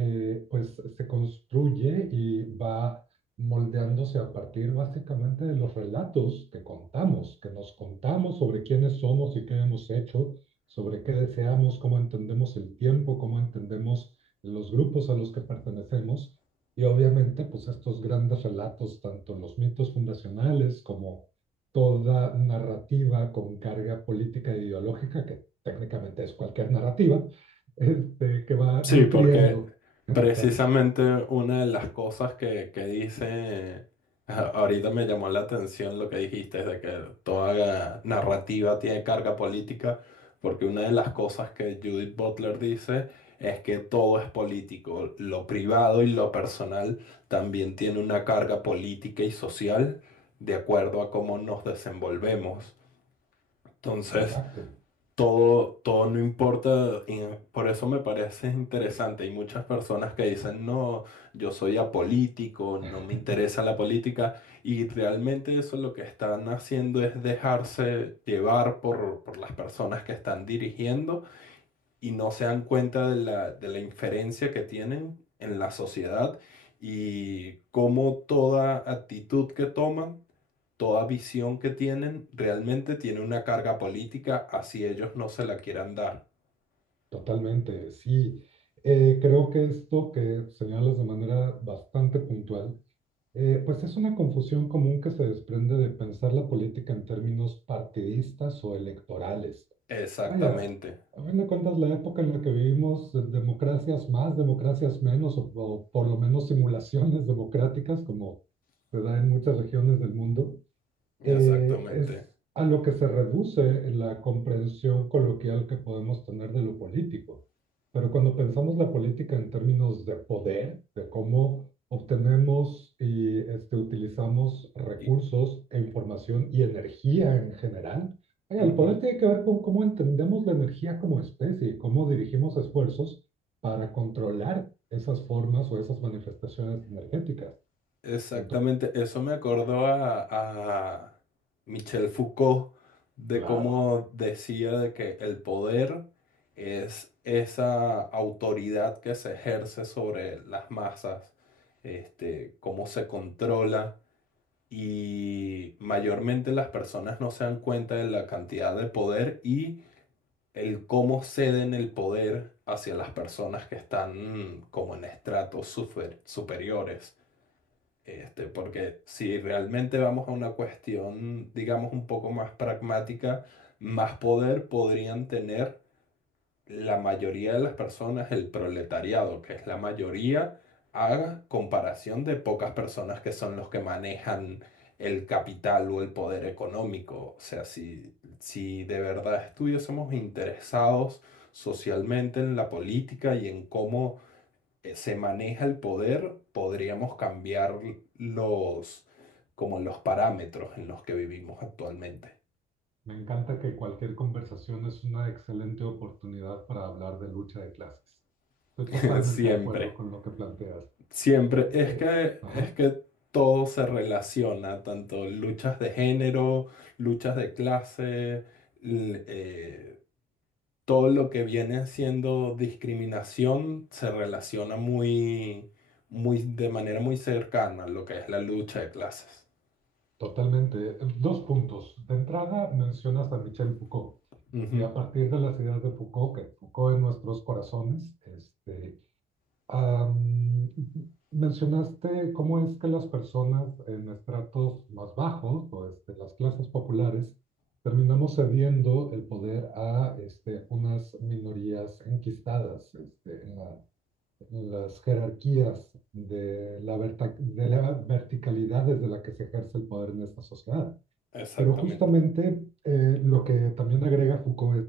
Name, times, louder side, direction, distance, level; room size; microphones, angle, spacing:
voice 1, 0.0-3.0 3.4-10.4 10.8-14.0 14.4-16.3 16.8-21.2 21.7-25.4 25.7-27.5 27.8-29.7 30.1-30.5 54.1-54.6 62.8-63.4 87.1-88.4 88.8-92.8 93.3-99.6 100.3-100.7 101.1-108.4 108.9-110.6 111.2-112.2 112.6-117.4 117.9-128.1 128.5-133.2 133.6-137.5 138.3-138.6 143.3-143.8 203.1-207.9 208.8-210.8 211.8-212.0 212.4-212.7 230.2-234.1 234.7-239.0 239.7-241.0 241.3-247.3 247.8-253.8 254.5-255.8 256.1-261.0 261.6-264.8, right 6 dB, 40° right, 0.5 m, -27 dB
voice 2, 28.8-29.5 30.1-33.8 34.3-49.9 50.4-52.7 53.8-54.4 55.2-71.6 72.0-75.1 75.4-80.2 80.8-86.2 99.9-100.9 111.2-112.2 128.6-128.9 138.0-141.1 141.7-142.6 143.2-146.0 146.6-151.2 151.8-153.9 154.7-159.8 160.5-167.1 168.1-175.7 176.7-180.5 180.9-184.6 185.0-194.1 194.8-197.9 198.2-199.0 199.6-202.2 208.9-209.9 211.1-213.0 213.3-218.4 218.8-219.9 220.9-225.6 226.1-229.4 234.5-234.9 261.3-262.0, left 4 dB, 55° left, 0.8 m, -28 dB
2.5 x 2.4 x 2.7 m
cardioid pair, 110°, 17 cm